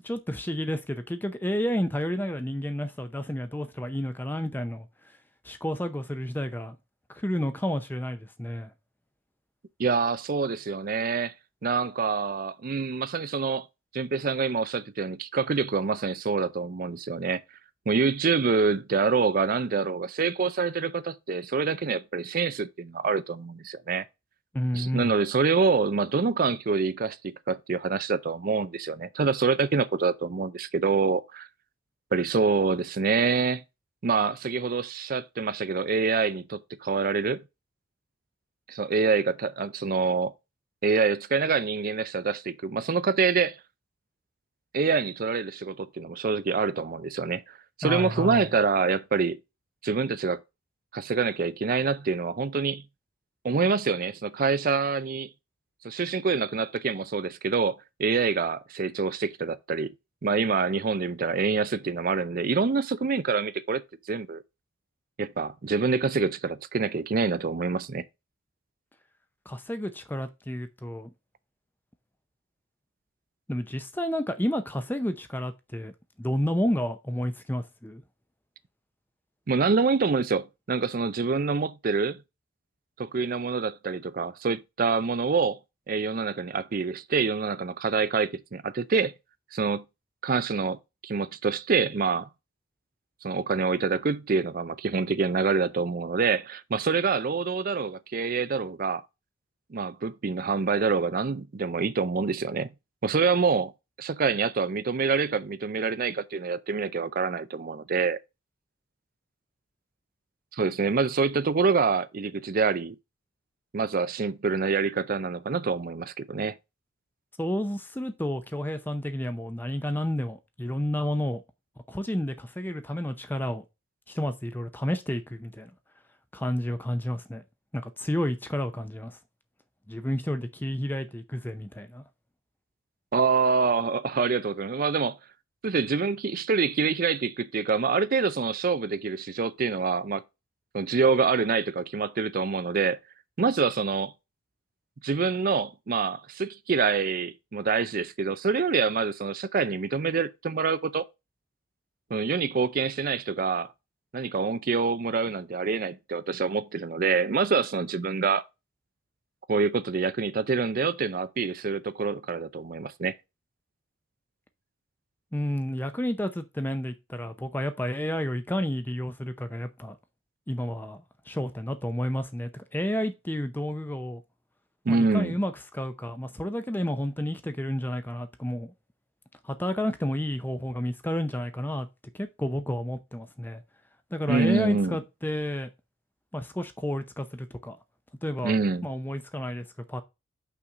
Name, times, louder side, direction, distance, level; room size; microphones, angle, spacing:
voice 1, 0.0-4.9 5.4-6.8 7.1-8.7 24.5-25.1 47.8-48.5 69.5-71.1 73.5-75.9 76.2-78.0 117.4-121.4 121.9-123.6 124.1-125.7 126.3-127.4 127.7-129.2 129.9-132.0 165.3-170.0 170.5-174.2 174.9-178.7 179.4-181.9 182.1-183.6 184.1-185.7 186.3-187.8 188.2-188.6 188.8-190.0, equal, 10° left, 0.6 m, -31 dB
voice 2, 9.8-11.3 11.6-13.6 13.9-17.4 17.9-24.0 24.7-31.5 32.1-33.6 34.0-37.4 38.7-40.3 40.8-43.6 44.7-49.4 49.8-50.4 50.9-52.8 53.4-55.3 55.8-59.9 60.2-63.8 64.1-64.4 65.2-68.0 79.5-82.2 83.0-85.6 85.9-89.1 89.5-89.8 90.2-90.8 91.0-92.3 93.2-99.0 99.7-102.7 103.0-103.7 104.0-108.2 110.5-113.0 113.7-116.5 133.1-135.2 135.6-140.2 140.7-143.0 143.4-144.1 145.0-151.0 152.1-153.7 154.1-158.4 159.5-163.1 174.9-175.4 184.3-185.0 188.4-188.9, right 4 dB, 45° right, 0.4 m, -26 dB
5.8 x 4.0 x 5.9 m
head